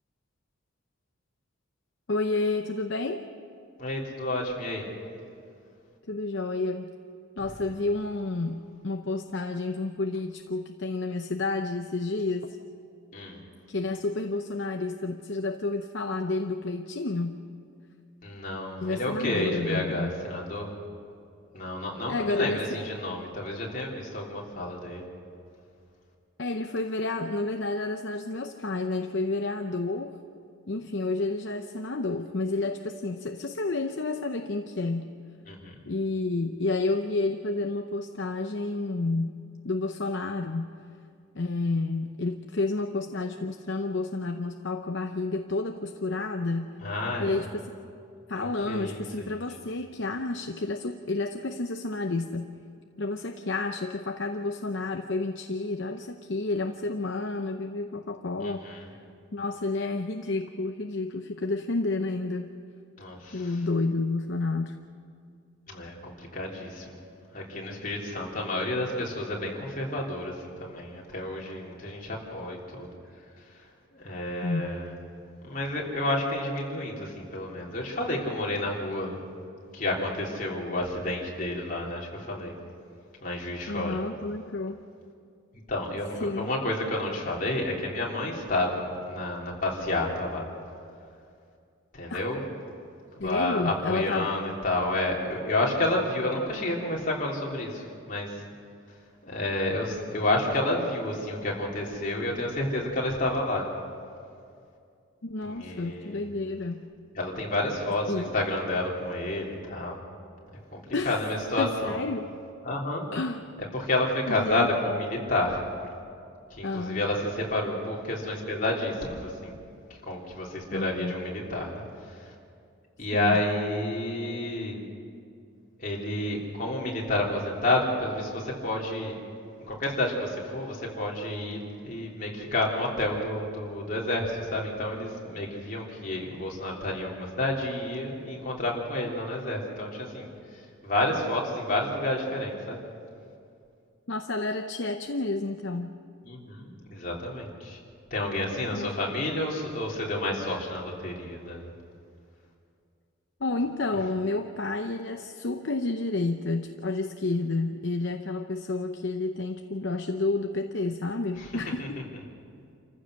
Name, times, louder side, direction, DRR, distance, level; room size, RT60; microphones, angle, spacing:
voice 1, 2.1-3.3 6.1-6.9 7.4-12.6 13.7-17.4 18.8-20.2 22.1-22.8 26.4-30.2 30.7-35.2 35.9-39.4 39.6-40.8 41.3-46.8 47.2-47.7 48.3-52.5 53.0-58.9 59.3-62.5 63.3-64.8 74.4-74.8 83.7-84.8 86.2-86.5 92.1-92.2 93.2-94.4 105.2-106.8 108.1-108.5 110.9-111.3 111.6-112.3 113.1-113.4 114.3-114.7 116.6-117.0 120.7-121.2 123.1-123.4 144.1-145.9 148.7-148.9 153.4-162.0, left 3 dB, 60° left, 5 dB, 0.7 m, -30 dB
voice 2, 3.8-4.9 13.1-13.4 18.2-20.7 21.5-25.0 35.5-35.8 46.8-47.3 48.4-49.4 58.4-58.8 63.0-63.5 65.7-67.0 67.3-72.9 73.9-74.9 75.4-79.2 79.7-82.5 83.2-84.0 85.7-90.4 91.9-92.4 93.2-98.3 99.2-103.7 105.4-106.2 107.2-110.0 110.7-112.0 112.6-113.0 113.7-115.6 116.5-119.6 120.0-122.3 123.0-124.9 125.8-129.1 129.7-140.3 140.8-142.8 146.2-147.8 148.1-151.7 161.4-161.5 161.8-162.0, left 1 dB, 40° left, -3 dB, 3.5 m, -30 dB
28.0 x 15.0 x 6.4 m, 2.4 s
head